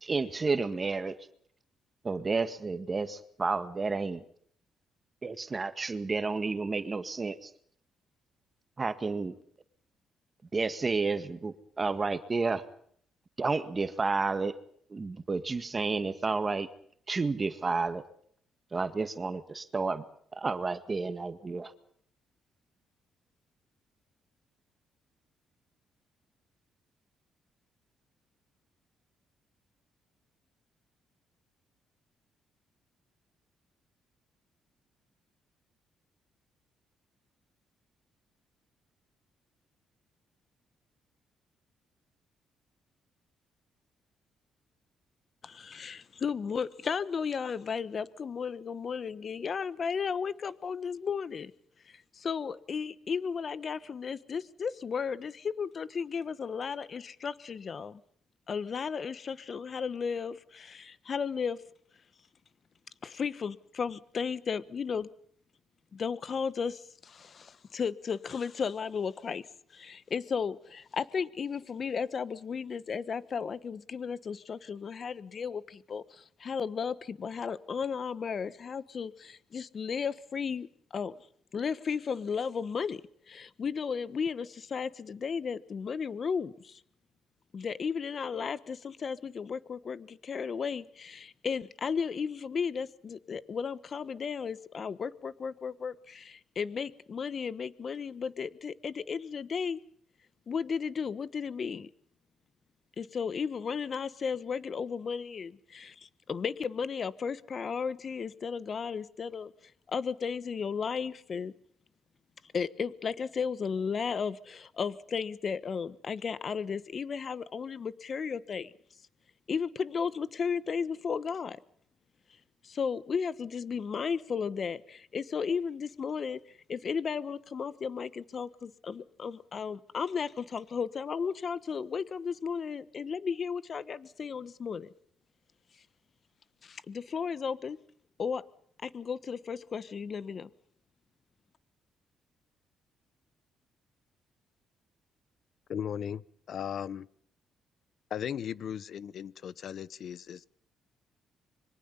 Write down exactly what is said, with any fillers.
into the marriage. So that's that's false. That ain't that's not true. That don't even make no sense. How can that says uh, right there, don't defile it, but you saying it's all right to defile it. So I just wanted to start uh, right there and I yeah. Good morning. Y'all know y'all invited up. Good morning, good morning again. Y'all invited up. Wake up on this morning. So e- even what I got from this, this this word, this Hebrew thirteen gave us a lot of instructions, y'all. A lot of instructions on how to live, how to live free from, from things that, you know, don't cause us to, to come into alignment with Christ. And so I think even for me, as I was reading this, as I felt like it was giving us instructions on how to deal with people, how to love people, how to honor our marriage, how to just live free, uh, live free from the love of money. We know that we in a society today that the money rules. That even in our life, that sometimes we can work, work, work, get carried away. And I know even for me, that's what I'm calming down is I work, work, work, work, work, and make money and make money. But the, the, at the end of the day, what did it do? What did it mean? And so even running ourselves, working over money and making money our first priority instead of God, instead of other things in your life, and It, it, like I said, it was a lot of, of things that um I got out of this. Even having only material things, even putting those material things before God. So we have to just be mindful of that. And so even this morning, if anybody want to come off their mic and talk, because I'm I'm um, I'm not gonna talk the whole time. I want y'all to wake up this morning and, and let me hear what y'all got to say on this morning. The floor is open, or I can go to the first question. You let me know. Good morning. Um, I think Hebrews in, in totality is, is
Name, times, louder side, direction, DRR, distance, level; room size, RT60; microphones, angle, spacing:
voice 1, 0.0-1.2 2.0-4.2 5.2-7.5 8.8-9.4 10.5-12.6 13.4-14.5 14.9-16.7 17.1-18.0 18.7-20.0 20.3-21.7, right 4 dB, 30° right, 11 dB, 1.9 m, -31 dB
voice 2, 45.4-51.5 51.8-58.0 58.5-61.6 63.0-65.1 65.9-81.2 81.5-83.0 83.3-86.8 87.5-99.8 100.5-101.9 103.0-111.5 112.4-118.7 119.5-121.6 122.6-134.9 136.6-137.8 138.2-138.4 138.8-140.5, left 6 dB, 45° left, 16 dB, 1.2 m, -34 dB
voice 3, 145.7-147.1 148.1-150.4, left 9 dB, 65° left, 20 dB, 0.8 m, -37 dB
25.5 x 23.5 x 5.6 m, 0.63 s
cardioid pair, 90°, 0 cm